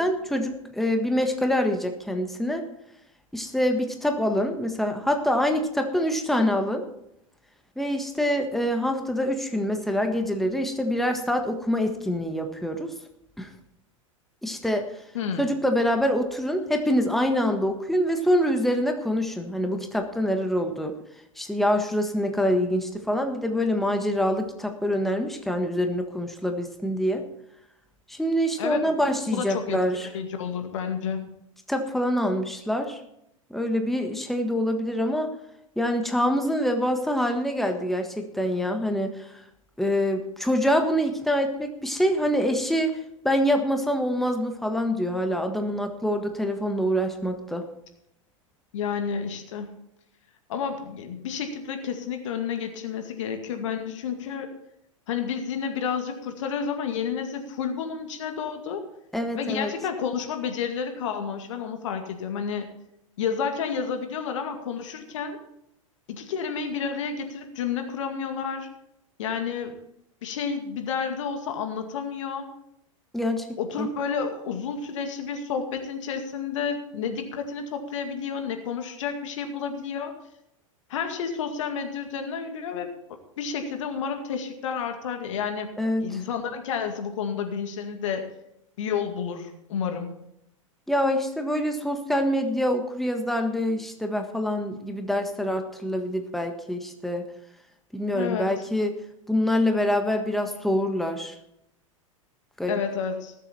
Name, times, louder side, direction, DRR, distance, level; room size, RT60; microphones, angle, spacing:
voice 1, 0.0-2.6 3.3-6.8 7.8-12.9 13.4-13.5 14.4-14.9 15.4-20.9 21.4-27.2 28.1-30.1 31.7-33.0 33.5-35.3 35.8-39.4 39.8-47.6 59.1-59.7 73.1-73.9 85.8-86.2 90.9-97.2 97.9-99.0 99.3-101.3 102.6-102.8, equal, ahead, 4 dB, 1.6 m, -25 dB
voice 2, 15.1-15.5 28.6-28.9 29.3-31.3 48.7-49.7 50.5-54.5 55.1-58.9 59.3-62.7 63.2-65.4 66.1-68.7 69.2-69.8 70.2-72.5 73.6-80.1 80.9-82.9 83.4-85.7 86.0-88.3 88.8-90.1 98.1-98.5 102.7-103.3, left 6 dB, 65° left, 6 dB, 2.1 m, -30 dB
19.5 x 7.7 x 4.4 m, 0.80 s
hypercardioid pair, 95°, 17 cm